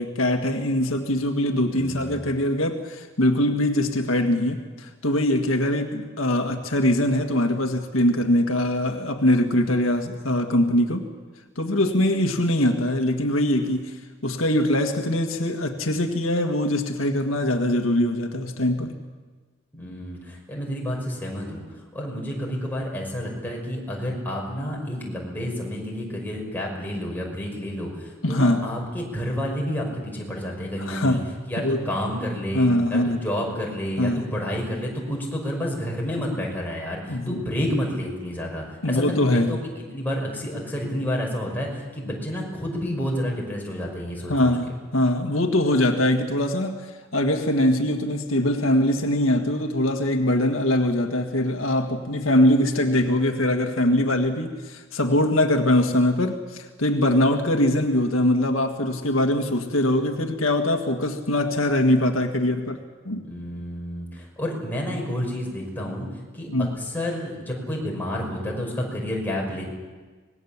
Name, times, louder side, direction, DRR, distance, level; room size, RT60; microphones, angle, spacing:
voice 1, 0.0-11.1 11.6-18.9 28.2-28.7 30.8-31.3 31.6-31.8 32.5-33.2 34.0-34.3 37.1-37.4 38.8-39.5 44.3-63.3 66.5-66.7, left 1 dB, 85° left, 4 dB, 1.8 m, -22 dB
voice 2, 1.7-2.3 19.7-21.6 21.9-31.2 31.5-39.6 39.9-44.5 63.2-66.1 66.3-66.5 66.8-69.7, equal, 10° left, -2 dB, 5.6 m, -30 dB
25.5 x 20.0 x 7.3 m, 1.4 s
head